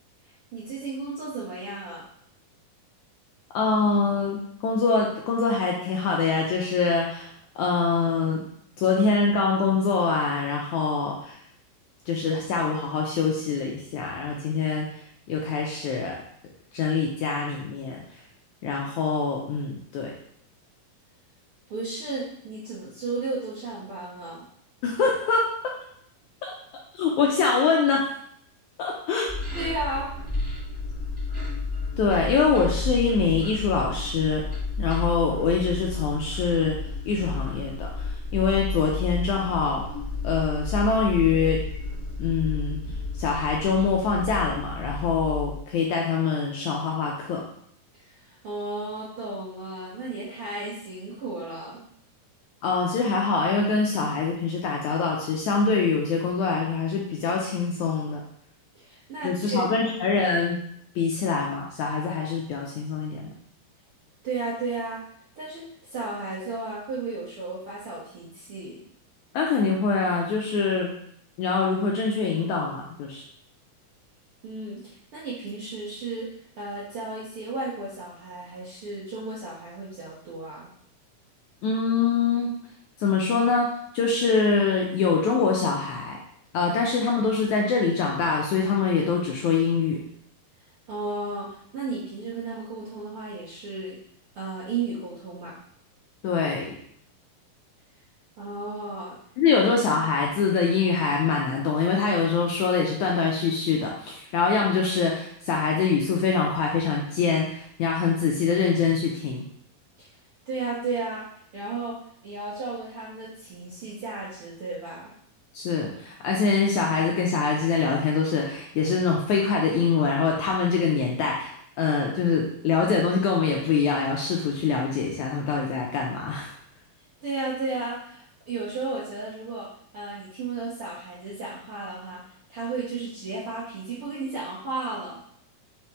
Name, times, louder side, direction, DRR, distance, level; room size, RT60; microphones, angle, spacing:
voice 1, 0.5-2.0 21.7-24.4 29.5-30.1 48.2-51.8 58.7-59.6 64.2-65.0 65.4-68.8 74.4-76.3 76.6-80.7 90.9-94.0 94.4-95.5 98.4-99.1 110.0-110.1 110.5-111.2 111.5-115.1 127.2-129.7 129.9-132.2 132.5-135.2, right 3 dB, 65° right, -7 dB, 1.3 m, -33 dB
voice 2, 3.5-7.3 7.6-8.4 8.8-11.4 12.1-14.9 15.3-16.2 16.7-18.0 18.6-20.1 24.8-25.5 26.4-26.5 26.9-28.1 28.8-29.3 32.0-34.4 34.8-36.8 37.1-39.8 40.2-41.6 42.2-42.8 43.2-47.4 52.6-58.2 59.2-60.6 61.0-63.3 69.3-70.9 71.4-73.2 81.6-82.5 83.0-83.7 83.9-86.2 86.5-90.0 96.2-96.8 99.4-109.4 115.5-126.5, left 5 dB, 80° left, -1 dB, 1.8 m, -24 dB
sound 1, 29.3-45.6, left 3 dB, 5° right, 0.9 m, -32 dB
5.0 x 4.4 x 4.6 m, 0.67 s
omnidirectional pair, 4.1 m